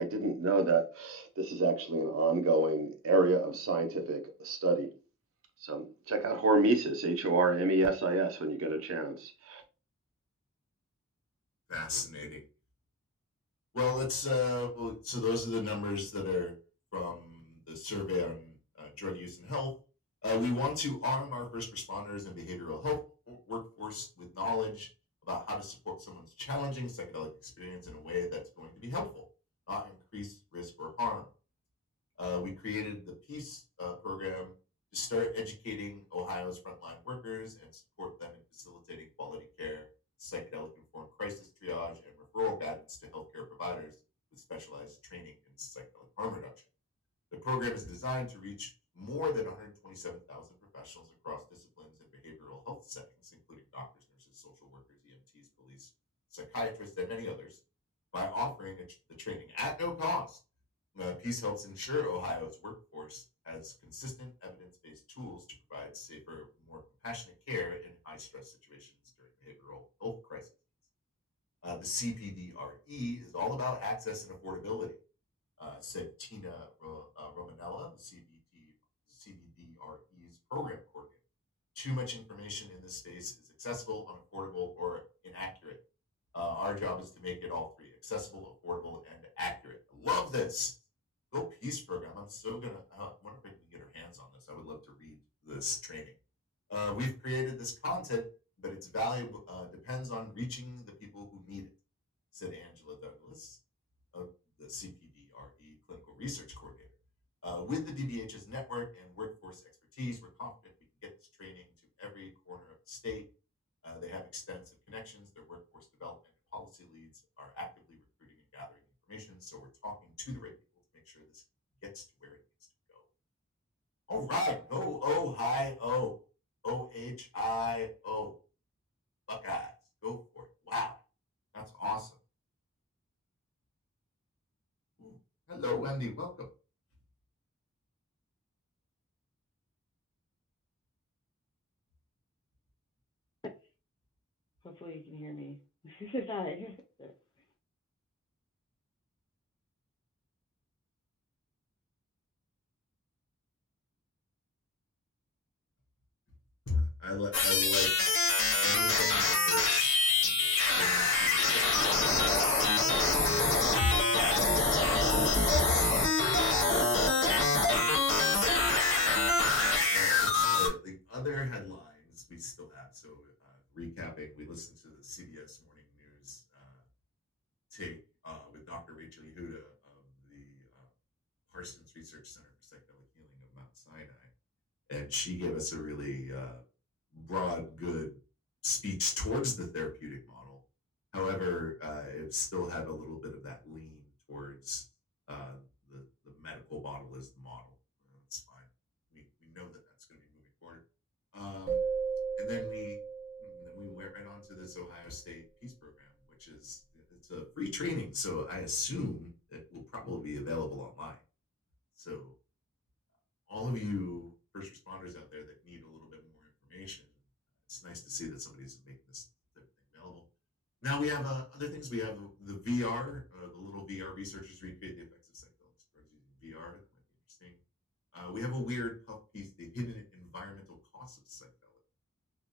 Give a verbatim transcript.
I didn't know that this is actually an ongoing area of scientific study. So check out hormesis, H O R M E S I S, when you get a chance. Fascinating. Well, let's. Uh, well, so those are the numbers that are from the survey on uh, drug use and health. Uh, we want to arm our first responders and behavioral health workforce with knowledge about how to support someone's challenging psychedelic experience in a way that's going to be helpful, not increase risk or harm. Uh, we created the PEACE uh, program to start educating Ohio's frontline workers and support them in facilitating quality care, psychedelic-informed crisis triage, and referral guidance to healthcare providers with specialized training in psychedelic harm reduction. The program is designed to reach more than one hundred twenty-seven thousand professionals across disciplines and behavioral health settings, including doctors, nurses, social workers, E M Ts, police, psychiatrists, and many others, by offering the training at no cost. Uh, PEACE helps ensure Ohio's workforce has consistent evidence-based tools to provide safer, more compassionate care in high-stress situations during behavioral health crises. Uh, the C P D R E is all about access and affordability, uh, said Tina Ro- uh, Romanella, the C B D R E's program coordinator. Too much information in this space is accessible, unaffordable, or inaccurate. Uh, our job is to make it all three: accessible, affordable, and accurate. I love this. Go PEACE program. I'm so gonna. I wonder if we can get our hands on this. I would love to read this training. Uh, we've created this content, but its value uh, depends on reaching the people who need it," said Angela Douglas, of the C P D R E clinical research coordinator. Uh, with the D B H's network and workforce expertise, we're confident we can get this training to every corner of the state. Uh, they have extensive connections. Their workforce development and policy leads are actively recruiting and gathering information. So we're talking to the right people to make sure this gets to where it needs to go. All right. Go Ohio. O H I O. Buckeyes. Go for it. Wow. That's awesome. Ooh. Hello, Wendy. Welcome. Hopefully you can hear me. Hi. I like. I like. The other headlines we still have. So uh, recapping, we listened to the C B S Morning News uh, tape uh, with Doctor Rachel Yehuda of the uh, Parsons Research Center for Psychedelic Healing of Mount Sinai, and she gave us a really uh, broad, good speech towards the therapeutic model. However, uh, it still had a little bit of that lean towards uh, the, the medical model as the model. That's fine. We, we know that that's going to be moving forward. Um, and then we then we went right on to this Ohio State PEACE program, which is it's a free training. So I assume it will probably be available online. So all of you first responders out there that need a little bit more information, it's nice to see that somebody's making this type of thing available. Now we have uh, other things. We have the V R, uh, the little V R researchers recreate the effects of psychedelics using V R. That might be interesting. Uh, we have a weird puff piece, the hidden environmental costs of psychedelics.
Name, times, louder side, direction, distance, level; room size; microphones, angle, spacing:
voice 1, 0.0-4.9 5.6-9.6, right 2 dB, 80° right, 0.6 m, -28 dB
voice 2, 11.7-12.4 13.7-16.5 16.9-19.7 20.2-23.0 23.3-24.9 25.2-29.2 29.7-31.3 32.2-34.5 34.9-37.7 38.0-39.9 40.2-40.7 40.9-42.8 43.1-43.9 44.5-45.3 45.6-46.5 47.4-48.7 48.9-50.4 50.7-51.4 51.8-51.9 52.2-53.0 53.5-53.8 54.3-54.4 54.7-55.9 56.3-57.5 58.1-58.8 59.2-60.4 60.9-65.4 65.7-68.4 68.7-68.9 69.2-70.4 71.6-74.9 75.6-78.7 79.3-81.0 81.8-83.3 83.6-85.8 86.3-90.7 91.3-95.1 95.4-96.1 96.7-98.3 98.6-101.6 102.3-103.6 104.1-104.3 104.6-106.7 107.4-109.6 110.0-110.5 111.4-111.6 112.0-113.2 113.8-114.6 114.9-115.6 116.0-116.1 116.5-117.1 117.4-118.0 118.5-118.8 119.1-120.5 121.1-121.2 121.9-122.4 124.1-126.1 126.6-128.3 129.3-129.7 130.0-130.9 131.5-132.1 135.0-135.1 135.5-136.5 156.7-157.9 158.6-159.9 160.2-162.3 162.7-164.7 165.5-166.0 169.9-176.7 177.7-178.0 178.2-180.0 180.3-180.6 181.5-182.4 183.2-183.3 183.5-184.0 184.9-186.6 187.1-188.1 188.6-190.6 191.1-194.8 195.3-195.6 195.9-197.6 198.3-198.6 199.1-199.8 200.1-200.2 200.6-200.8 201.3-201.8 202.4-203.0 203.4-206.1 206.4-206.8 207.3-211.2 212.0-212.3 213.5-216.3 216.7-217.0 217.7-219.2 219.9-220.2 220.8-225.0 226.4-226.8 227.4-227.5 228.1-230.6 230.9-231.4, left 3 dB, 85° left, 1.1 m, -38 dB
voice 3, 144.6-145.6 145.8-147.1, left 1 dB, 20° left, 0.4 m, -40 dB
sound 1, 157.3-170.7, left 3 dB, 60° left, 0.8 m, -26 dB
sound 2, 201.7-204.3, right 6 dB, 40° right, 0.6 m, -36 dB
2.3 x 2.1 x 2.8 m
head